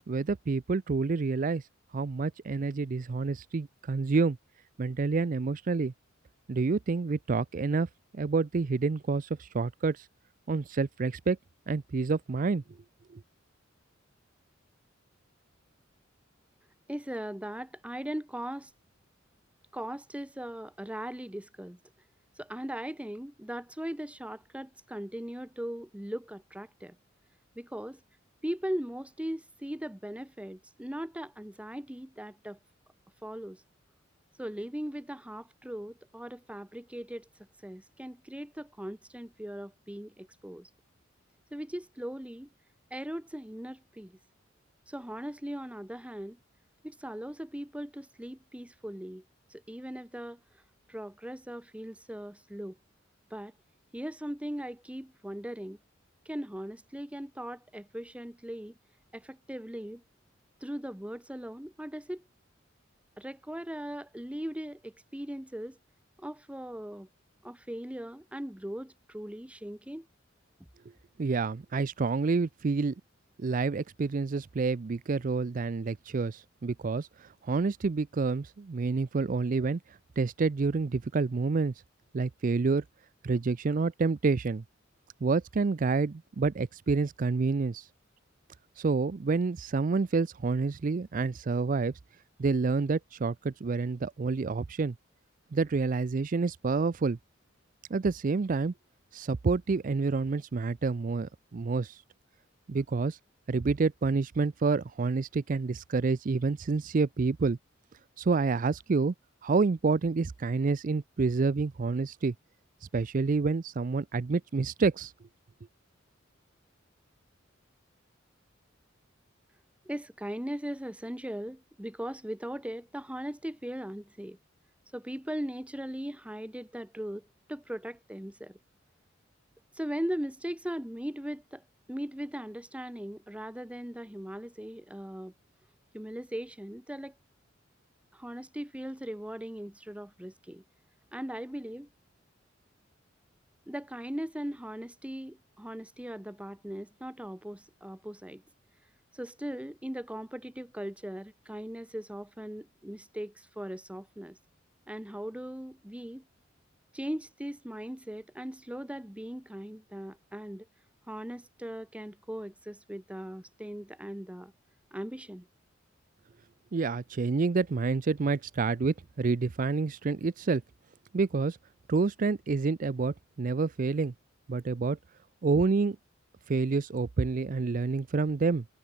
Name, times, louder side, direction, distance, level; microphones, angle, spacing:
voice 1, 0.1-1.6 1.9-4.4 4.8-5.9 6.5-7.9 8.1-10.1 10.5-11.4 11.7-12.6 13.1-13.2 71.2-72.9 73.4-79.8 80.2-81.7 82.1-82.8 83.2-84.6 85.2-87.9 88.8-91.9 92.4-94.9 95.5-97.2 97.9-98.7 99.1-102.0 102.7-103.2 103.5-107.6 108.2-109.1 109.4-112.3 112.9-115.1 166.7-170.6 171.1-171.6 171.9-174.1 174.5-175.0 175.4-176.0 176.5-178.6, right 4 dB, 45° right, 0.4 m, -28 dB
voice 2, 16.9-18.7 19.7-21.8 22.4-27.0 27.6-28.0 28.4-32.6 33.2-33.6 34.4-37.3 37.6-40.7 41.5-42.5 42.9-44.2 44.9-46.4 46.8-49.2 49.5-50.4 50.9-52.8 53.3-53.5 53.9-55.8 56.3-58.7 59.1-60.0 60.6-62.2 63.2-65.8 66.2-67.1 67.4-70.1 119.8-124.4 124.9-128.6 129.7-131.6 131.9-135.3 135.9-137.1 138.1-140.6 141.1-141.9 143.7-148.4 149.1-154.4 154.9-156.2 156.9-160.7 161.1-164.5 164.9-165.5, equal, 5° right, 0.9 m, -39 dB
head